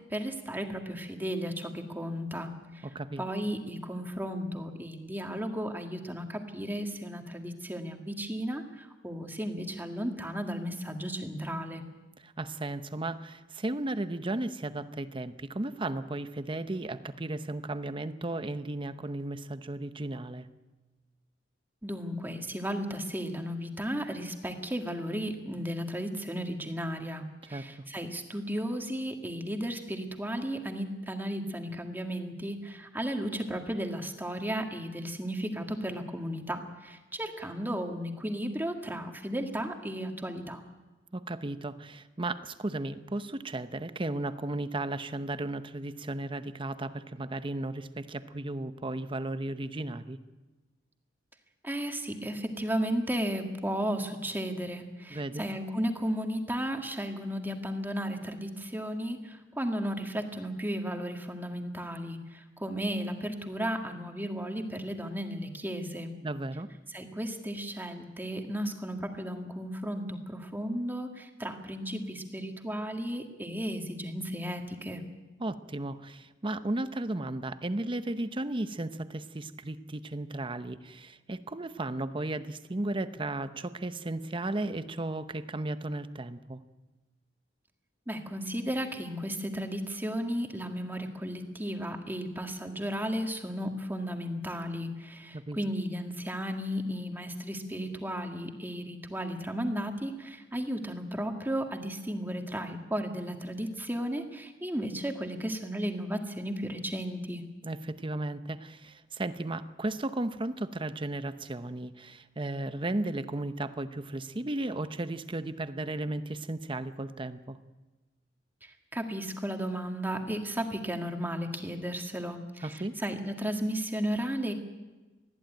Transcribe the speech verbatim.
per restare proprio fedeli a ciò che conta. Ho capito. Poi il confronto e il dialogo aiutano a capire se una tradizione avvicina o se invece allontana dal messaggio centrale. Ha senso, ma se una religione si adatta ai tempi, come fanno poi i fedeli a capire se un cambiamento è in linea con il messaggio originale? Dunque, si valuta se la novità rispecchia i valori della tradizione originaria. Certo. Sai, studiosi e leader spirituali ani- analizzano i cambiamenti alla luce proprio della storia e del significato per la comunità, cercando un equilibrio tra fedeltà e attualità. Ho capito, ma scusami, può succedere che una comunità lasci andare una tradizione radicata perché magari non rispecchia più poi i valori originari? Eh sì, effettivamente può succedere. Vedi? Sai, alcune comunità scelgono di abbandonare tradizioni quando non riflettono più i valori fondamentali, come l'apertura a nuovi ruoli per le donne nelle chiese. Davvero? Sai, queste scelte nascono proprio da un confronto profondo tra principi spirituali e esigenze etiche. Ottimo, ma un'altra domanda, e nelle religioni senza testi scritti centrali, e come fanno poi a distinguere tra ciò che è essenziale e ciò che è cambiato nel tempo? Beh, considera che in queste tradizioni la memoria collettiva e il passaggio orale sono fondamentali, Capito? quindi gli anziani, i maestri spirituali e i rituali tramandati aiutano proprio a distinguere tra il cuore della tradizione e invece quelle che sono le innovazioni più recenti. Effettivamente. Senti, ma questo confronto tra generazioni, eh, rende le comunità poi più flessibili o c'è il rischio di perdere elementi essenziali col tempo? Capisco la domanda e sappi che è normale chiederselo. Ah sì? Sai, la trasmissione orale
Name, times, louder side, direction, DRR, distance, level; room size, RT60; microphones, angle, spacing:
voice 1, 0.1-2.9 3.2-11.8 21.8-40.6 51.6-66.1 66.9-75.0 88.1-107.4 118.6-124.5, equal, 10° right, 4 dB, 1.9 m, -34 dB
voice 2, 12.2-20.5 27.5-27.6 41.1-50.2 55.1-55.5 66.2-66.7 75.4-86.6 95.3-95.6 107.6-117.6 122.6-123.0, right 2 dB, 25° right, 11 dB, 0.8 m, -35 dB
21.0 x 14.5 x 9.1 m, 1.2 s
head